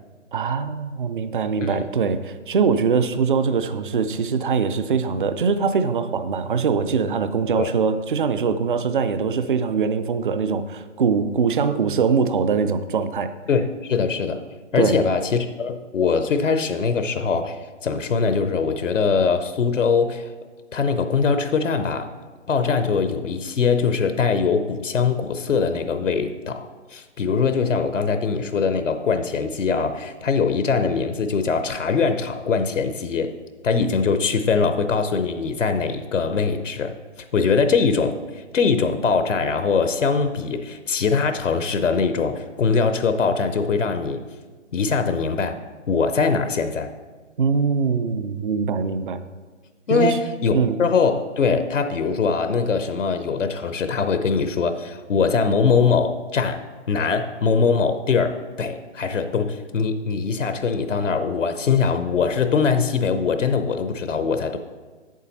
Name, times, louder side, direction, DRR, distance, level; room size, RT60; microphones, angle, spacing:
voice 1, 0.3-13.3 14.8-15.0 47.4-49.2 49.9-50.2 50.5-50.8, right 5 dB, 45° right, 11 dB, 0.4 m, -22 dB
voice 2, 13.5-14.4 14.7-20.3 20.7-22.1 22.5-33.3 33.6-36.9 37.2-44.2 44.7-45.6 45.9-46.9 49.9-50.5 50.8-64.6, left 5 dB, 80° left, 9 dB, 0.7 m, -22 dB
8.0 x 7.4 x 4.1 m, 1.4 s
figure-of-eight pair, 150°, 37 cm